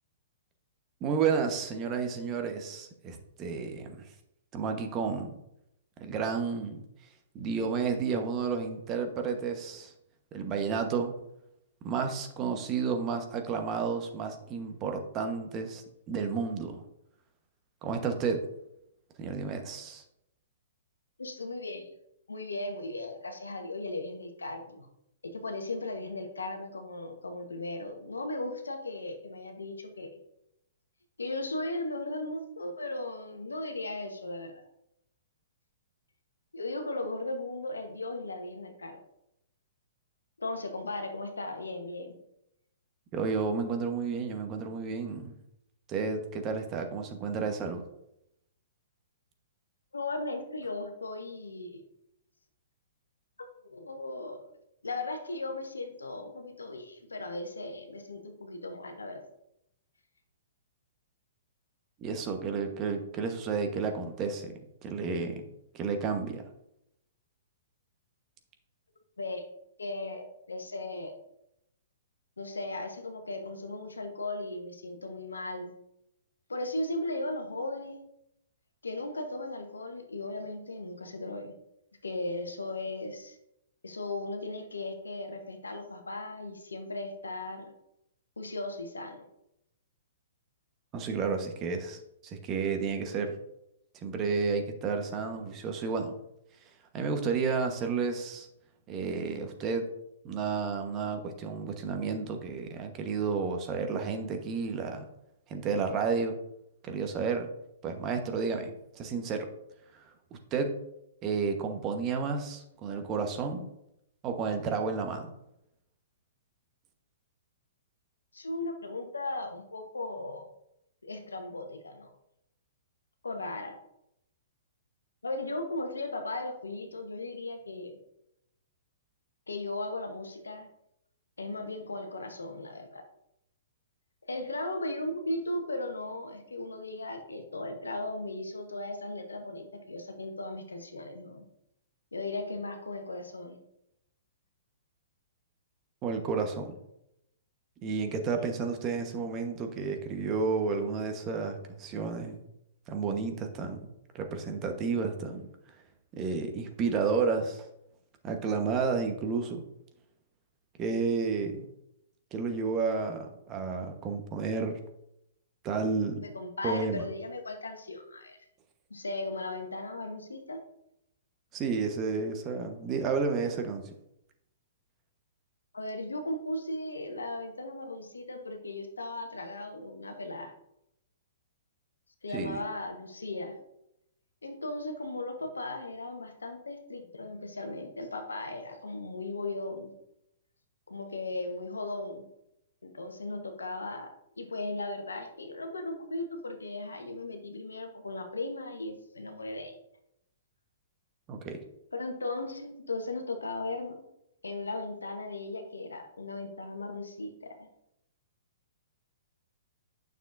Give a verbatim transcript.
Muy buenas, señoras y señores. Este, estamos aquí con el gran Diomedes Díaz, uno de los intérpretes del vallenato más conocidos, más aclamados, más importantes del mundo. ¿Cómo está usted, señor Diomedes? Estoy muy bien, muy bien, muy bien. Gracias a Dios y a la Virgen del Carmen. Hay que poner siempre a la Virgen del Carmen como, como el primero. No me gusta que, que me hayas dicho que, que yo soy el mejor del mundo, pero no diría eso, la verdad. Yo digo que lo mejor del mundo es Dios y la Virgen del Carmen. Entonces, compadre, ¿cómo está? Bien, bien. Yo, yo me encuentro muy bien, yo me encuentro muy bien. ¿Usted qué tal está? ¿Cómo se encuentra de salud? No, Ernesto, yo estoy un poco... La verdad es que yo me siento un poquito bien, pero a veces me siento un poquito mal, la verdad. ¿Y eso? ¿Qué le, qué, qué le sucede? ¿Qué le acontece? ¿Qué le, qué le cambia? Ve que a veces no sé, a veces como que consumo mucho alcohol y me siento muy mal. Por eso yo siempre digo a los jóvenes que nunca tomen alcohol y obviamente nunca se droguen. Que eso es, eso uno tiene que, es que respetar a los papás y siempre estar juicioso y sano. No, sí, claro, así es que es. Si es que tiene que ser. Siempre hay que estar sano, juicioso y bueno. A mí me gustaría hacerles eh, a usted una, una cuestión, un cuestionamiento que ha querido saber la gente aquí, la gente de la radio, ha querido saber. Pues maestro, dígame, sea sincero. ¿Usted eh, componía más con el corazón o con el trago en la mano? Es una pregunta un poco estrambótica, ¿no? O rara. A ver, yo como soy el papá de los pollitos, yo diría que, que yo hago la música, es más bien con el corazón, la verdad. El clavo me dio un poquito, pero no es que uno diga que todo el clavo me hizo todas esas letras bonitas que yo saqué en todas mis canciones, ¿no? Yo diría que más con el corazón. Con el corazón. ¿Y en qué estaba pensando usted en ese momento que escribió alguna de esas canciones tan bonitas, tan representativas, tan eh, inspiradoras, aclamadas incluso? ¿Qué, qué lo llevó a, a componer Me tal compare, pero poema? dígame cuál canción, a ver. No sé, como La Ventana Marroncita. Sí, ese, esa, di- hábleme de esa canción. A ver, yo compuse La Ventana Marroncita porque yo estaba tragado con una pelada. Se Sí, llamaba Lucía. Entonces, como los papás eran bastante estrictos, especialmente el papá era como muy boidón, como que muy jodón. Entonces nos tocaba, y pues la verdad es que yo no me recomiendo porque ajá, yo me metí primero con la prima y me enamoré de ella. ok. Pero entonces, entonces nos tocaba vernos en la ventana de ella, que era una ventana marroncita.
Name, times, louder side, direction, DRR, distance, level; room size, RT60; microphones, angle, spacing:
voice 1, 1.0-4.1 4.5-5.4 6.0-6.8 7.3-9.9 10.3-11.1 11.8-16.8 17.8-18.5 19.2-20.0 43.1-45.4 45.9-47.8 62.0-64.5 64.8-65.5 65.7-66.4 90.9-93.4 94.0-96.2 96.9-98.5 98.9-99.9 100.2-105.1 105.5-106.4 106.8-107.5 107.8-109.5 110.5-110.8 111.2-113.7 114.2-115.3 146.0-146.8 147.8-152.4 152.9-153.8 154.1-155.5 156.1-157.6 158.2-159.7 160.8-161.6 162.3-164.8 165.6-166.2 166.6-167.0 171.5-173.9 182.3-182.6 201.3-201.6, right 5 dB, 30° right, 5 dB, 1.1 m, -31 dB
voice 2, 21.2-21.9 22.3-24.9 25.2-30.1 31.2-34.6 36.5-39.0 40.4-42.2 49.9-51.8 53.4-54.4 54.8-59.2 69.2-69.4 69.8-71.1 72.4-75.7 76.5-78.0 78.8-81.5 82.0-83.4 83.8-87.7 88.4-89.3 118.3-120.4 121.0-122.1 123.2-123.8 125.2-128.0 129.5-130.7 131.4-133.0 134.3-141.4 142.1-143.6 166.1-168.4 168.9-170.6 175.7-180.5 182.2-183.6 184.4-189.9 190.9-192.2 192.8-194.1 194.4-199.7 201.9-204.0 204.4-207.7, left 2 dB, 85° left, 5 dB, 1.1 m, -37 dB
9.1 x 6.5 x 2.6 m, 0.81 s
hypercardioid pair, 120°, 0 cm